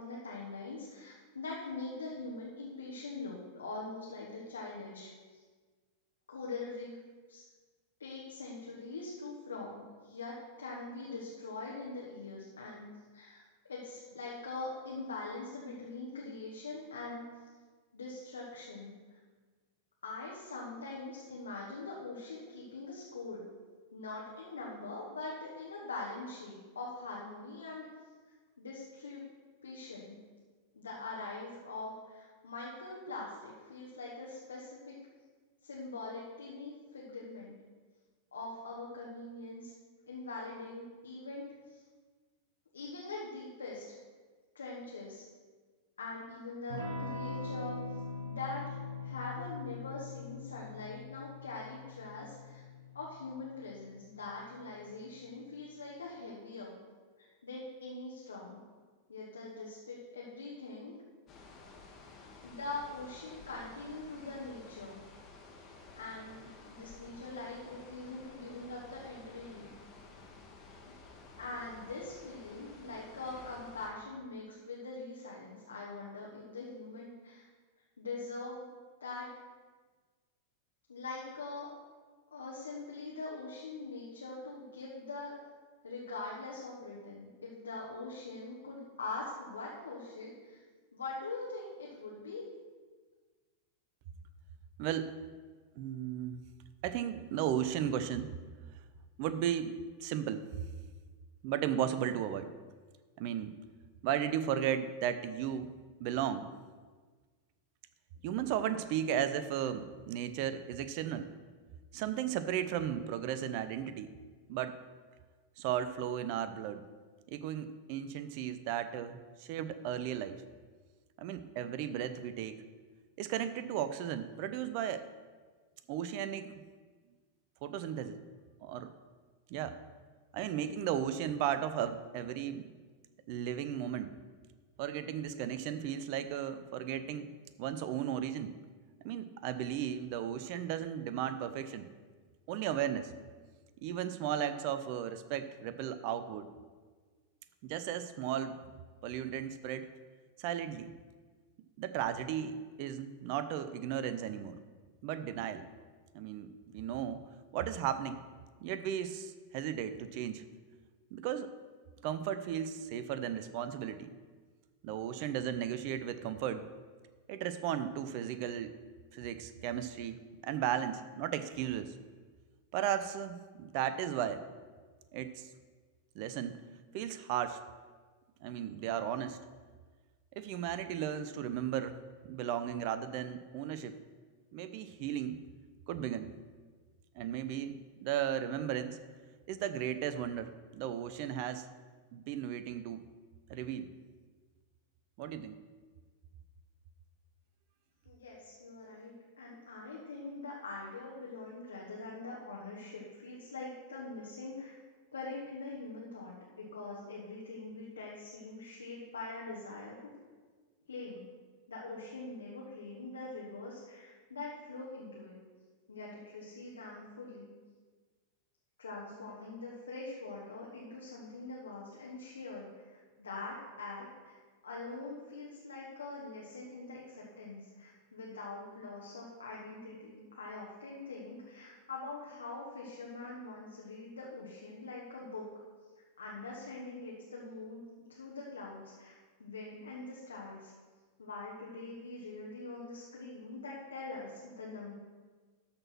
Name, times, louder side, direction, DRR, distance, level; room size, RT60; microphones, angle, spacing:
voice 1, 0.0-5.4 6.3-7.0 7.3-7.4 8.0-12.8 13.1-17.2 17.9-18.9 20.0-23.5 23.9-27.9 28.6-29.2 29.6-30.2 30.7-35.0 35.6-37.6 38.3-39.7 40.1-41.8 42.7-43.8 44.5-45.2 46.0-47.8 48.2-52.6 52.9-56.7 57.2-58.6 59.1-61.0 62.4-65.0 66.0-69.7 71.4-77.4 78.0-78.6 79.0-79.3 80.9-81.7 82.3-85.4 85.8-90.6 90.9-92.5 198.0-204.7 205.1-210.1 210.9-211.2 211.7-215.4 215.9-217.5 218.8-224.4 224.6-235.5 236.2-237.8 238.1-239.1 239.4-240.7 241.2-245.0, left 3 dB, 70° left, -3 dB, 1.4 m, -43 dB
Electric guitar / Strum, 46.7-55.0, left 3 dB, 70° right, 1.3 m, -42 dB
sound 1, 61.3-73.9, left 3 dB, 30° left, 1.7 m, -53 dB
voice 2, 94.8-95.2 95.8-96.4 96.8-98.3 99.2-100.6 101.4-102.5 103.2-103.5 104.0-105.7 106.0-106.5 108.2-111.3 111.9-114.1 114.5-114.8 115.6-116.8 117.3-120.4 121.2-122.6 123.2-125.1 125.9-126.6 127.6-128.2 128.6-128.9 129.5-129.8 130.3-132.7 133.3-134.1 134.8-137.3 137.6-138.5 139.0-141.9 142.5-143.1 143.8-146.5 147.6-148.6 149.0-149.9 150.4-150.9 151.8-154.6 155.0-155.7 156.1-157.2 157.5-158.2 158.6-160.4 161.1-161.5 162.0-164.1 164.8-166.7 167.3-168.7 169.1-171.9 172.7-174.4 175.1-175.5 176.1-176.6 176.9-177.6 178.4-179.4 180.4-182.0 182.2-184.0 184.5-185.4 185.9-186.3 187.2-189.0 189.5-191.7 192.1-193.0 193.5-193.9 195.2-195.6, right 10 dB, 45° right, 12 dB, 0.6 m, -35 dB
13.0 x 4.3 x 5.9 m, 1.4 s
figure-of-eight pair, 90°, 0 cm